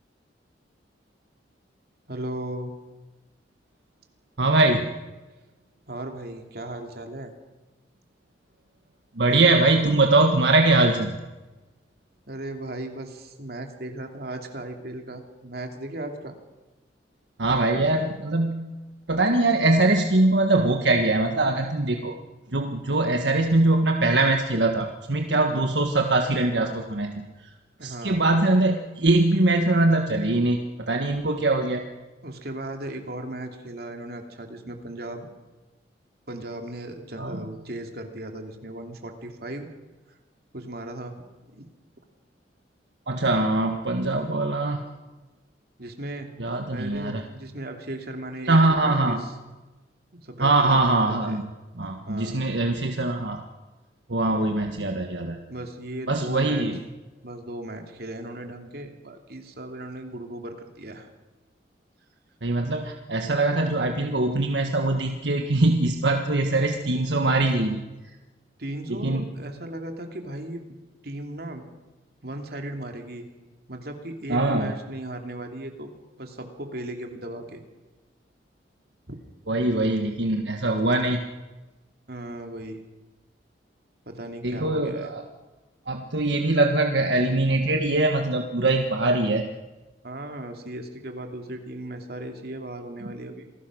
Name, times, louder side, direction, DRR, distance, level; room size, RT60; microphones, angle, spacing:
voice 1, 2.1-2.7 5.9-7.3 12.3-16.4 25.5-25.6 27.8-28.2 32.2-35.3 36.3-39.7 40.5-41.1 41.5-41.6 45.8-46.3 46.7-49.3 50.1-51.4 52.1-52.4 54.2-54.6 55.5-56.7 57.2-61.1 68.6-70.6 71.0-71.6 72.2-73.3 73.7-75.9 76.2-77.6 79.1-79.2 82.1-82.8 84.1-85.1 87.5-87.6 90.0-93.5, right 1 dB, 60° right, 4 dB, 2.9 m, -36 dB
voice 2, 4.4-4.9 9.2-11.2 17.4-18.6 19.1-22.1 22.5-27.3 27.8-31.8 37.2-37.4 43.1-44.8 46.4-47.2 48.5-49.2 50.4-51.5 51.8-53.4 54.1-55.4 56.1-56.8 62.4-67.8 68.9-69.3 74.3-74.7 79.5-81.3 84.4-85.2 85.9-89.4, right 2 dB, 80° right, 4 dB, 1.6 m, -22 dB
27.5 x 18.5 x 6.4 m, 1.2 s
head